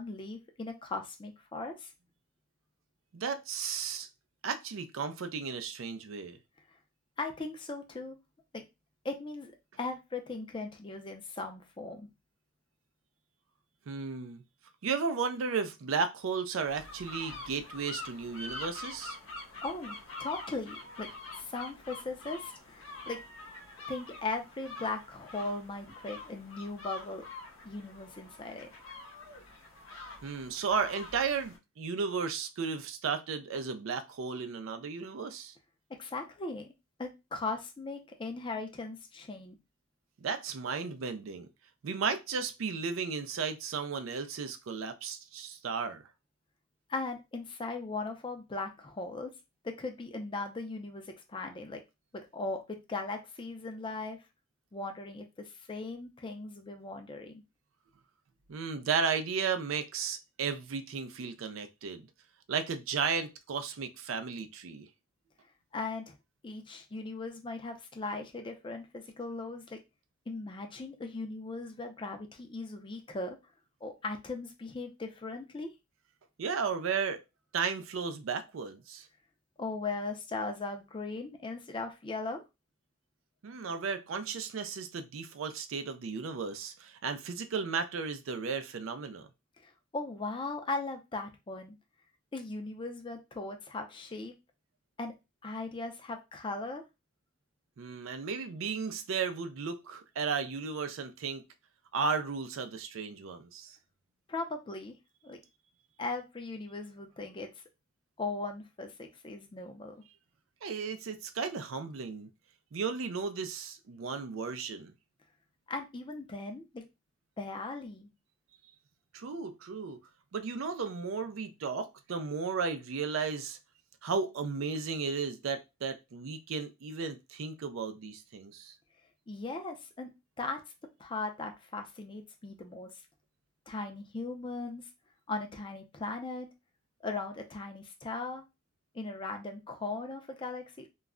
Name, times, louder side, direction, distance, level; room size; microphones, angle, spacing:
voice 1, 0.0-1.9 7.2-8.2 8.5-8.6 9.0-9.5 9.8-12.1 19.6-23.2 23.9-27.2 27.6-28.7 36.0-36.7 37.0-39.5 46.9-49.3 49.6-51.8 52.1-54.2 54.7-57.4 65.7-66.1 66.4-69.8 70.3-73.4 73.8-75.7 79.6-82.4 89.6-91.8 92.3-94.3 95.0-95.1 95.4-96.8 104.3-104.9 105.2-105.4 106.0-107.5 108.2-110.0 115.7-116.8 117.4-118.1 129.3-130.1 130.4-130.6 131.0-132.9 133.7-134.8 135.3-136.5 137.0-138.4 138.9-140.9, left 3 dB, 25° left, 0.4 m, -38 dB
voice 2, 3.1-4.1 4.4-6.4 13.9-14.4 14.8-19.2 30.2-35.6 40.2-41.5 41.8-46.0 58.5-62.1 62.5-64.9 76.4-77.2 77.5-79.1 83.4-89.3 97.8-101.4 101.9-103.8 110.6-112.3 112.7-114.9 119.1-120.0 120.3-123.6 124.0-128.7, right 5 dB, 90° right, 0.4 m, -34 dB
sound 1, 16.7-31.6, left 2 dB, 90° left, 0.7 m, -45 dB
2.3 x 2.1 x 3.5 m
head